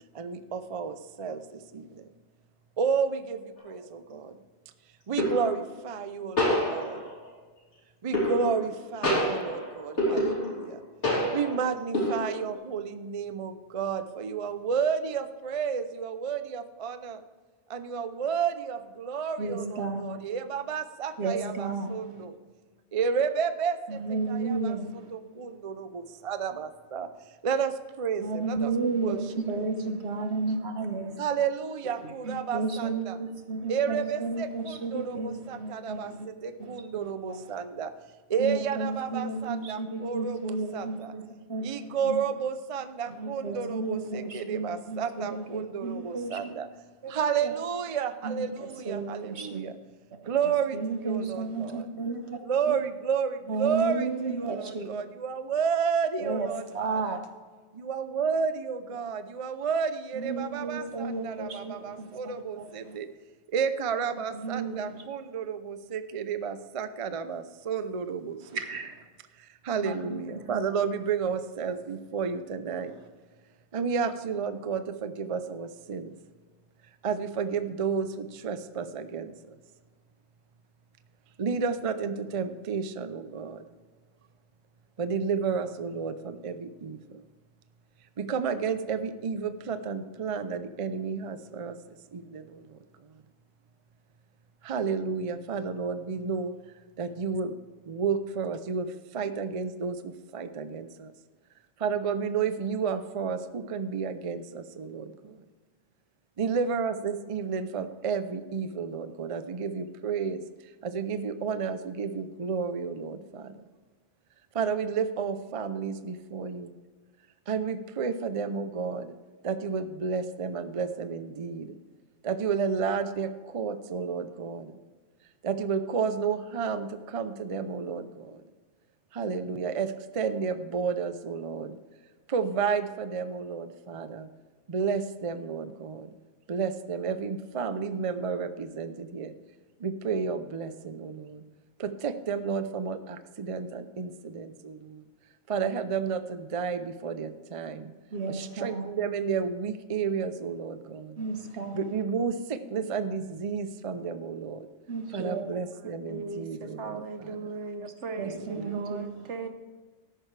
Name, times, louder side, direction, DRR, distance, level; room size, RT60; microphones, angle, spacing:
voice 1, 0.1-2.1 2.8-4.4 5.1-7.1 8.0-10.8 11.3-17.2 17.7-22.4 22.9-24.8 25.1-27.1 27.4-27.7 28.0-29.2 29.5-29.7 31.2-33.2 33.7-37.9 38.3-41.1 41.6-46.7 47.1-49.8 50.2-51.9 52.4-57.2 57.7-63.1 63.5-68.6 69.4-72.9 73.7-76.2 77.0-79.6 81.4-83.6 85.0-87.2 88.2-91.8 92.1-93.1 94.6-96.5 97.0-97.5 97.9-101.1 101.8-105.4 106.4-110.4 110.8-113.7 114.5-116.7 117.5-119.2 119.4-121.8 122.2-124.7 125.4-128.4 129.1-131.8 132.3-134.3 134.7-136.1 136.5-139.3 139.8-141.4 141.8-145.0 145.5-147.9 148.3-151.2 151.7-154.7 155.1-157.4 158.2-158.8, right 6 dB, 40° right, 11 dB, 0.6 m, -31 dB
sound 1, 3.6-3.8 5.2-5.7 6.4-7.3 8.1-8.7 9.0-10.7 11.0-11.6 11.9-12.5, equal, 85° left, 3.6 m, -27 dB
voice 2, 19.4-20.2 21.2-21.9 23.9-25.1 28.2-31.2 32.2-36.3 36.6-36.7 37.0-37.4 38.4-41.2 41.5-42.2 43.1-46.5 47.0-47.1 47.4-47.5 48.2-49.6 50.7-52.4 52.7-52.8 53.5-54.9 56.2-56.5 56.7-57.2 60.2-63.0 64.3-64.8 68.5-69.0 69.8-70.6 148.1-148.9 151.2-151.8 154.9-155.4 158.2-159.2, right 3 dB, 70° right, 6 dB, 1.5 m, -33 dB
voice 3, 156.1-159.5, right 4 dB, 85° right, 8 dB, 1.3 m, -38 dB
13.5 x 10.5 x 3.3 m, 1.4 s
omnidirectional pair, 1.2 m